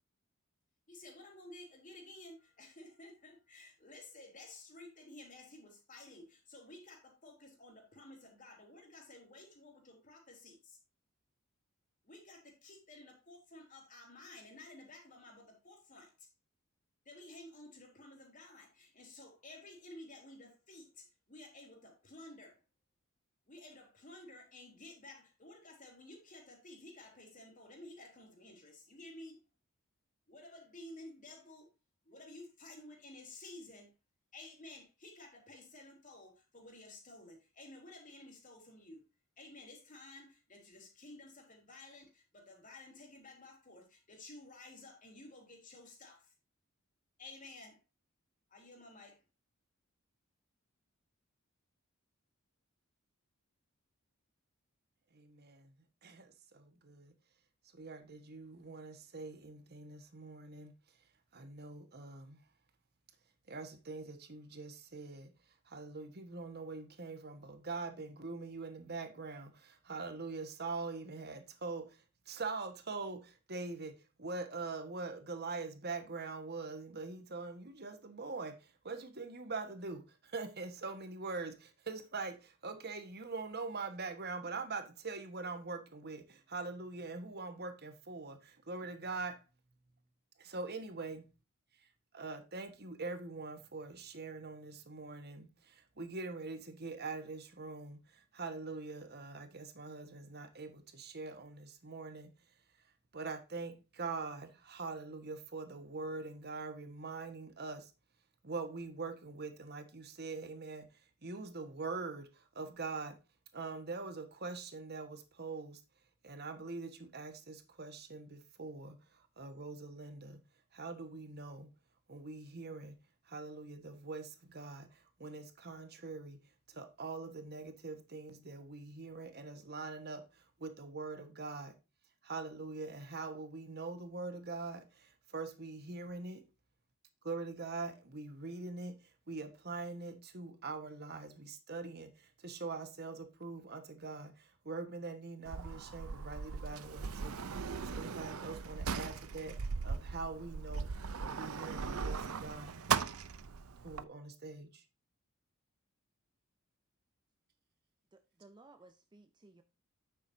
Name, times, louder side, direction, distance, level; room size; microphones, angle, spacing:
voice 1, 0.9-10.8 12.0-16.3 17.1-22.6 23.5-29.4 30.3-31.7 32.0-33.9 34.3-39.0 39.4-46.3 47.2-47.8 48.5-49.2, left 2 dB, 35° left, 3.5 m, -54 dB
voice 2, 55.1-55.7 56.0-57.1 57.7-60.7 61.3-62.4 63.5-65.3 65.7-89.4 90.4-91.3 92.1-102.3 103.1-107.9 108.4-110.9 111.2-113.2 113.5-115.8 116.2-120.4 120.7-121.7 122.1-122.9 123.3-126.4 126.7-131.8 132.2-136.4 137.2-139.0 139.3-149.6 149.8-150.9 151.2-152.7 153.8-154.8, right 3 dB, 50° right, 1.5 m, -43 dB
Sliding door, 145.5-154.0, right 5 dB, 85° right, 0.6 m, -38 dB
voice 3, 158.1-159.6, right 2 dB, 20° right, 0.6 m, -59 dB
9.5 x 7.6 x 2.7 m
head